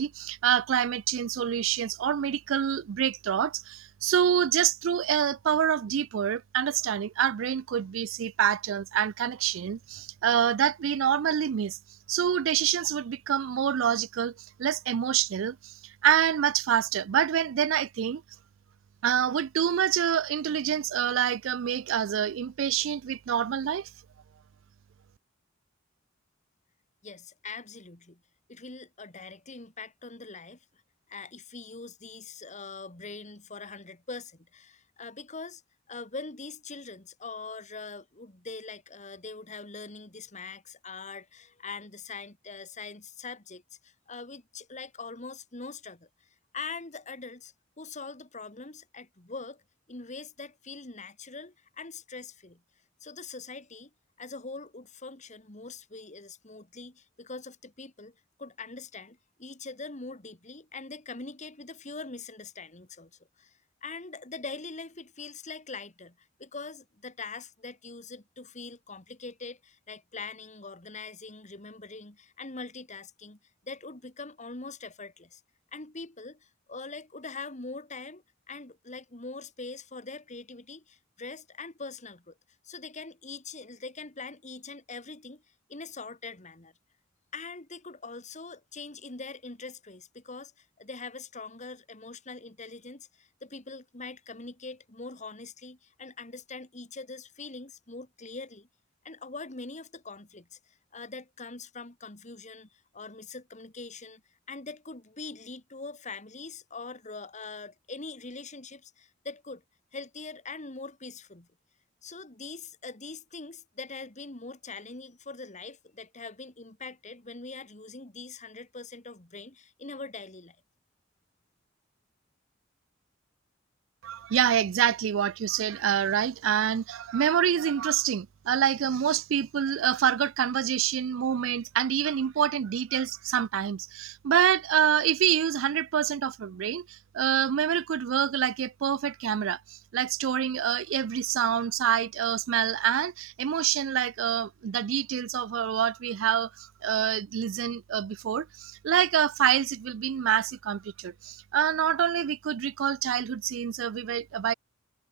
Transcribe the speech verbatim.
uh, climate change solutions or medical breakthroughs. So just through a power of deeper understanding, our brain could be see patterns and connections uh, that we normally miss. So decisions would become more logical, less emotional, and much faster. But when then I think, uh, would too much uh, intelligence uh, like uh, make us uh, impatient with normal life? Yes, absolutely. It will uh, directly impact on the life uh, if we use these uh, brain for a hundred percent. Uh, because uh, when these childrens or uh, would they like uh, they would have learning this max art and the science uh, science subjects uh, which like almost no struggle, and the adults who solve the problems at work in ways that feel natural and stress free. So the society as a whole would function more swe- uh, smoothly because of the people could understand each other more deeply and they communicate with the fewer misunderstandings also. And the daily life it feels like lighter because the tasks that use it to feel complicated, like planning, organizing, remembering, and multitasking, that would become almost effortless. And people uh, like would have more time and like more space for their creativity, rest, and personal growth, so they can each they can plan each and everything in a sorted manner. And they could also change in their interest ways because they have a stronger emotional intelligence. The people might communicate more honestly and understand each other's feelings more clearly and avoid many of the conflicts uh, that comes from confusion or miscommunication, and that could be lead to a families or uh, uh, any relationships that could healthier and more peaceful way. So these uh, these things that have been more challenging for the life that have been impacted when we are using these one hundred percent of brain in our daily life. Yeah, exactly what you said, uh, right? And memory is interesting. Uh, like uh, most people uh, forgot conversation, moments, and even important details sometimes. But uh, if we use one hundred percent of our brain, uh, memory could work like a perfect camera, like storing uh, every sound, sight, uh, smell, and emotion, like uh, the details of uh, what we have uh, listened uh, before. Like uh, files, it will be in massive computer. Uh, not only we could recall childhood scenes uh, we were, by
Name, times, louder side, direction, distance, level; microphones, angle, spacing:
voice 1, 0.0-11.8 12.1-14.3 14.6-15.6 16.0-18.2 19.0-23.9 124.0-139.6 139.9-154.5, right 9 dB, 80° right, 0.4 m, -26 dB
voice 2, 27.0-28.2 28.5-30.6 31.1-35.6 35.9-46.1 46.5-49.6 49.9-52.6 53.0-53.9 54.2-58.1 58.4-63.1 63.4-73.4 73.6-75.4 75.7-82.3 82.6-85.4 85.7-86.7 87.3-98.7 99.0-104.2 104.5-109.6 109.9-111.5 112.0-120.6, left 4 dB, 40° left, 2.4 m, -42 dB
head